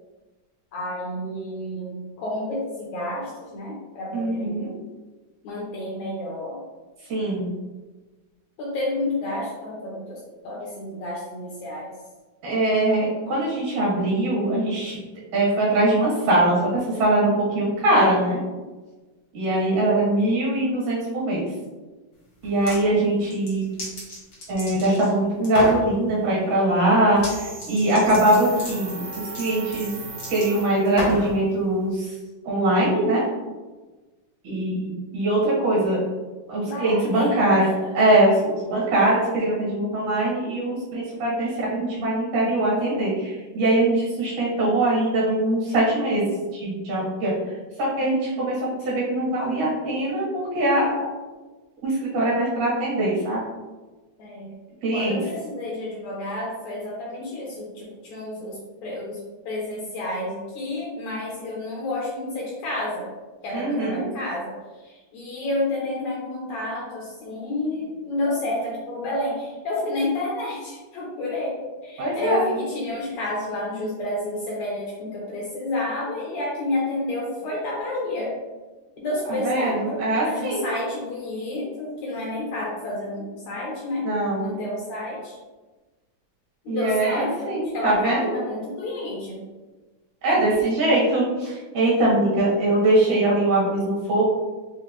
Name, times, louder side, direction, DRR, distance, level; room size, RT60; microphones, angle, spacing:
voice 1, 0.7-4.8 5.4-6.6 8.6-11.9 17.6-17.9 36.7-38.0 54.2-54.5 54.9-63.1 63.4-78.4 79.0-84.1 84.4-85.4 86.6-89.4, left 2 dB, 75° left, -4 dB, 1.7 m, -30 dB
voice 2, 4.1-4.7 7.1-7.5 12.4-15.0 15.3-18.4 19.3-21.4 22.4-23.7 24.5-29.0 29.4-29.9 30.3-32.1 32.4-33.2 34.4-36.0 36.5-37.7 37.9-46.2 46.5-47.3 47.8-48.5 48.8-51.1 51.8-53.4 54.8-55.2 63.5-64.0 72.0-72.5 79.4-80.6 84.0-84.5 86.7-88.3 90.2-94.2, right 1 dB, 70° right, -6 dB, 3.0 m, -22 dB
sound 1, 22.4-22.8 23.2-25.1 25.4-25.8 27.1-27.3 27.6-31.3, left 1 dB, 60° left, 1.0 m, -32 dB
sound 2, 27.3-31.1, right 3 dB, 90° right, 1.3 m, -37 dB
6.1 x 2.1 x 2.9 m, 1.2 s
omnidirectional pair, 3.8 m